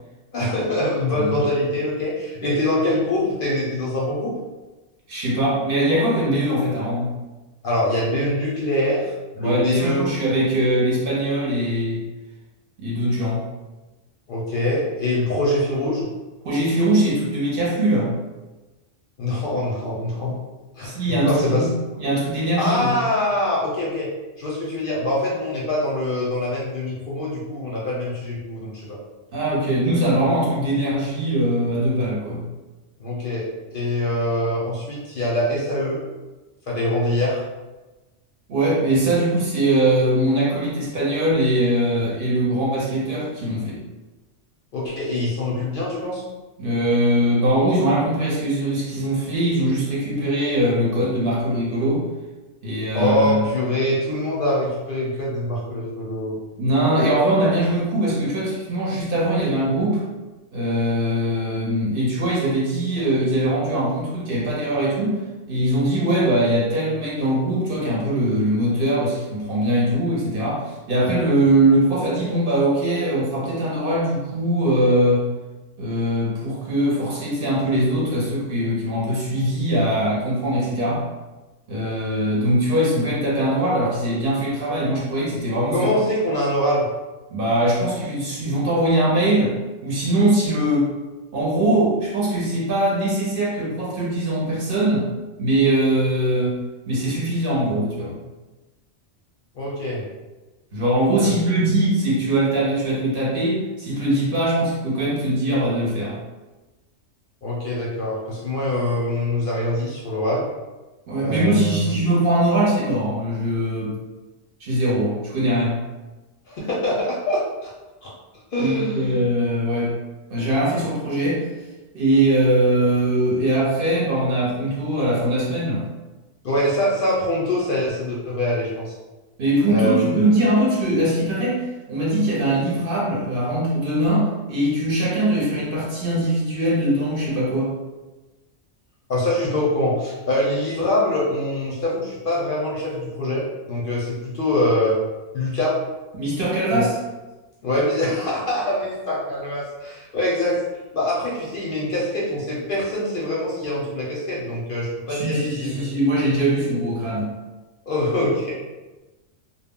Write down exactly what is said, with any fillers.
Bonne mentalité, OK. Et tu es dans quel groupe? Tu es tu es dans un bon groupe? Je sais pas. Mais il y a quoi comme B E en fait avant? Alors, il y a le B E nucléaire, le Ouais, B E, je suis avec euh, l'espagnol et, et d'autres gens. OK. Et le projet fil rouge? Projet fil rouge, c'est les trucs de méca flux là. Non, non, non. Si, il y a un Non, truc, c'est pas ça. il y a un truc d'énergie. Ah! OK, OK. Je vois ce que tu veux dire. Bah, en fait, nous, on n'est pas dans le, dans la même demi-promo, du coup, on n'a pas le même sujet que vous, donc je sais pas. Ah, ok. Nous, c'est vraiment un truc d'énergie euh, à deux balles, quoi. OK. Et euh, ensuite, il y a la S A E, fallait rendre hier. Ouais, et ça, du coup, c'est euh, mon acolyte espagnol et, euh, et le grand basketteur qui l'ont fait. OK. Et ils s'en occupent bien, tu penses? Euh, bah, en gros, ils n'ont rien compris à ce que- ce qu'ils ont fait. Ils ont juste récupéré euh, le code de Marco Rigolo. Et, Oh, euh, purée, tout le monde a récupéré le code de Marco le Rigolo. non, et en vrai, on a bien joué le coup parce que tu vois, typiquement, juste avant, il y avait un groupe. euh, et tu vois, ils avaient dit, euh, ils avaient rendu un bon truc, il n'y avait pas d'erreur et tout. Et ils ont dit, ouais, bah, il y a tel mec dans le groupe, tu vois, qui est un peu le, le moteur, parce qu'il comprend bien et tout, et cetera. Et après, le, le prof a dit, bon, bah, ok, on fera peut-être un oral du coup, euh, euh, pour que forcer, tu sais, un peu les autres, ceux qui, qui ont un peu suivi à comprendre, et cetera. Euh, donc, tu vois, ils sont quand même tapés un oral alors qu'ils avaient bien fait le travail. Moi, je croyais que c'était vraiment ce. Comment on sait qu'on a un oral? Bah, je pense qu'ils ils vont t'envoyer un mail, ou sinon, si le. En gros, je pense que c'est pas nécessaire que le prof te le dise en personne, mais, euh, mais c'est suffisant, en gros, tu vois. OK. Genre, en gros, s'il te le dit, c'est que tu vas le taper, tu vas te le taper. S'il te le dit pas, je pense qu'il faut quand même te dire de le faire. OK, d'accord. Parce que moi, euh, on nous a rien dit sur l'oral. Ouais, mais moi, si, Euh, si je me prends un oral, c'est mort, hein. Je. J'ai zéro, je connais rien. Donc, euh, ouais, j'ai rien fait sur le projet. Et, euh, et après, bah, on a Pronto à la fin de la semaine. Ouais, ça, ça pronto, ça, ça devrait aller, je pense. Mais Pronto, tu peux Euh, me dire un peu, parce que à ce qui paraît, on m'a dit qu'il y avait un livrable à rendre pour demain et que chacun devait faire une partie individuelle dedans, je sais pas quoi. ah, ça, je suis pas au courant. Euh, les livrables, on- je t'avoue que je suis pas vraiment le chef du projet. Donc, euh, c'est plutôt euh, Lucas. Mister Donc, Calvas? ouais, mais... Mister Canvas. Ouais, exact. Bah, après, tu sais, il met une casquette, on sait, personne sait vraiment ce qu'il y a en dessous de la casquette. Donc, euh, je peux pas te Si, dire si, si si, c'est si, lui. si, moi j'ai déjà vu son gros crâne. Oh, ok.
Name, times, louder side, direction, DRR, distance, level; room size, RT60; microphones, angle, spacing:
voice 1, 0.3-4.3 7.6-10.1 14.3-16.1 19.2-20.4 20.7-21.0 21.2-21.7 22.6-24.1 24.4-29.0 33.0-36.0 36.7-37.4 44.7-46.2 52.9-56.4 85.7-86.9 99.5-100.0 101.2-101.3 107.4-110.5 111.2-112.0 116.5-117.7 118.0-118.1 118.5-119.2 126.4-128.9 129.7-130.1 139.1-144.9 145.3-145.8 146.7-146.8 147.6-150.6 150.9-155.9 157.9-158.5, left 1 dB, 60° left, -5 dB, 0.6 m, -24 dB
voice 2, 1.1-1.5 2.4-2.5 5.1-7.2 9.4-12.0 12.8-13.4 16.4-18.1 20.8-21.7 22.0-23.0 29.3-32.4 38.5-43.8 46.6-52.1 52.6-53.5 56.6-60.0 60.5-65.2 65.5-75.3 75.8-81.0 81.7-85.9 87.3-89.5 89.8-90.9 91.3-95.1 95.4-96.6 96.9-98.1 100.7-106.2 111.1-114.0 114.6-115.8 118.6-120.0 120.3-121.5 121.9-125.8 129.4-137.7 146.1-147.0 155.1-157.3, right 1 dB, 55° right, -5 dB, 0.7 m, -21 dB
2.1 x 2.0 x 3.5 m, 1.1 s
omnidirectional pair, 1.2 m